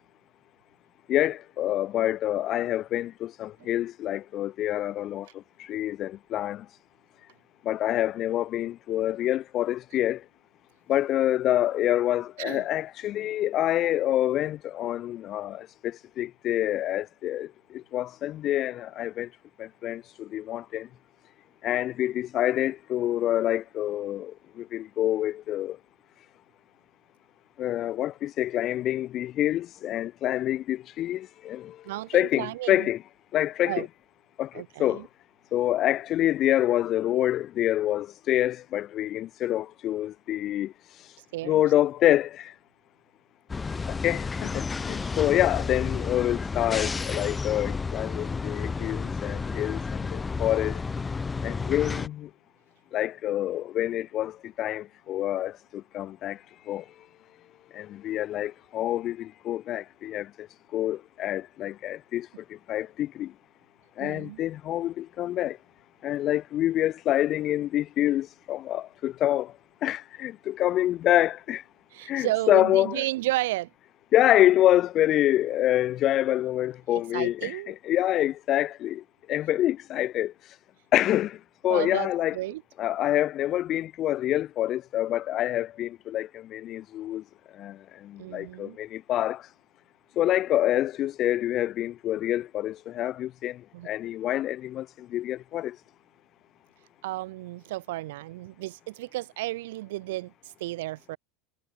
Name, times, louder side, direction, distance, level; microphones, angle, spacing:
voice 1, 1.1-6.6 7.6-10.2 10.9-19.3 19.6-20.9 21.6-25.8 27.6-31.8 32.1-33.0 33.3-33.9 34.4-35.1 35.5-40.7 41.4-42.5 43.9-50.8 51.4-52.3 52.9-56.4 56.7-56.8 57.7-60.5 60.7-63.3 64.0-65.6 66.0-69.5 69.8-71.6 72.1-73.0 74.1-79.0 79.3-80.3 80.9-82.4 82.8-87.2 87.5-89.5 90.1-95.8, left 13 dB, 40° left, 3.4 m, -27 dB
voice 2, 31.8-32.9 33.7-33.9 34.5-35.1 41.2-41.7 64.0-64.4 71.9-73.7 76.9-77.7 81.7-82.6 88.2-88.8 93.7-93.9 97.0-101.2, right 18 dB, 80° right, 3.1 m, -33 dB
industrial ambience quiet factory presses steam release, 43.5-52.1, left 4 dB, 15° left, 1.0 m, -31 dB
supercardioid pair, 135°, 0 cm